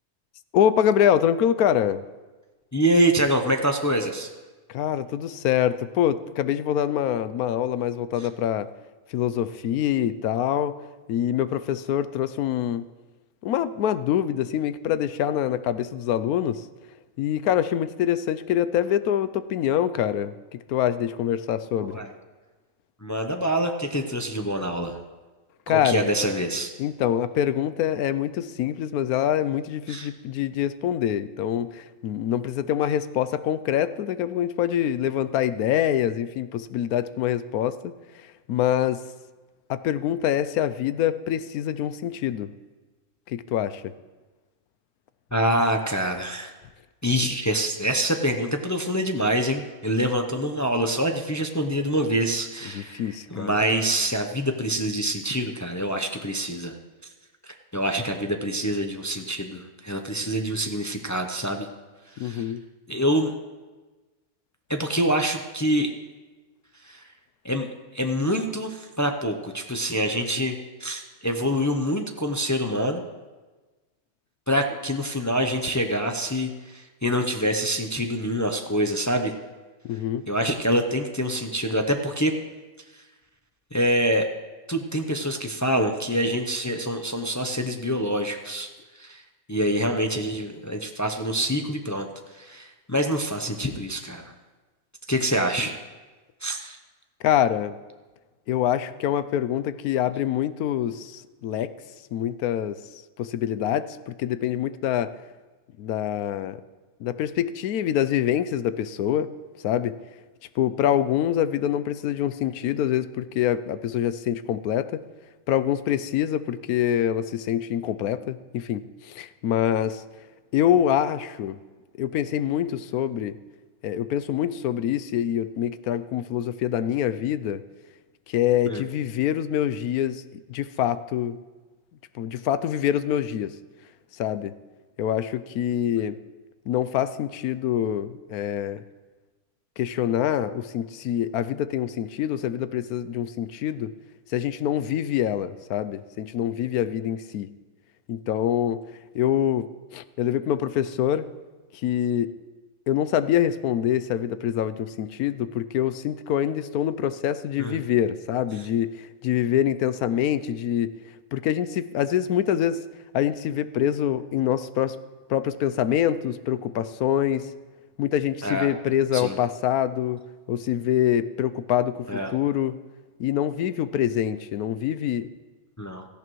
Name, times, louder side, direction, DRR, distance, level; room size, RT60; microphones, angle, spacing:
voice 1, 0.5-2.0 4.7-8.7 9.1-10.8 11.1-12.9 13.4-16.7 17.2-20.3 20.7-22.0 25.7-26.1 26.8-37.9 38.5-39.0 39.7-42.5 43.3-43.8 52.7-53.6 62.2-62.6 79.8-80.3 97.2-97.7 98.5-101.7 102.1-102.8 103.2-105.1 105.8-106.6 107.0-109.3 109.6-110.0 110.6-115.0 115.5-120.0 120.5-121.6 122.0-123.4 123.8-127.6 128.3-130.2 130.5-131.4 132.1-133.6 134.2-134.5 135.0-136.2 136.7-138.8 139.8-143.9 144.3-147.5 148.1-148.8 149.1-151.3 151.8-152.3 152.9-160.9 161.3-162.8 163.1-165.0 165.3-167.5 168.0-170.2 170.5-172.8 173.2-175.3, left 10 dB, 90° left, 14 dB, 1.1 m, -25 dB
voice 2, 2.7-4.3 8.2-8.3 21.8-22.1 23.0-25.0 25.7-26.7 29.9-30.1 45.3-46.5 47.0-56.7 57.4-61.7 62.1-62.5 62.9-63.3 64.7-65.9 66.8-67.0 67.4-67.7 67.9-70.5 70.8-73.0 74.5-79.3 80.3-82.3 83.7-84.3 84.7-88.7 89.0-89.2 89.5-92.1 92.3-94.3 95.1-95.8 96.4-96.8 128.7-128.8 157.6-157.8 168.4-168.7 169.1-169.4 172.1-172.3 175.8-176.0, equal, 25° left, 4 dB, 0.3 m, -25 dB
17.0 x 14.0 x 3.1 m, 1.3 s
omnidirectional pair, 1.5 m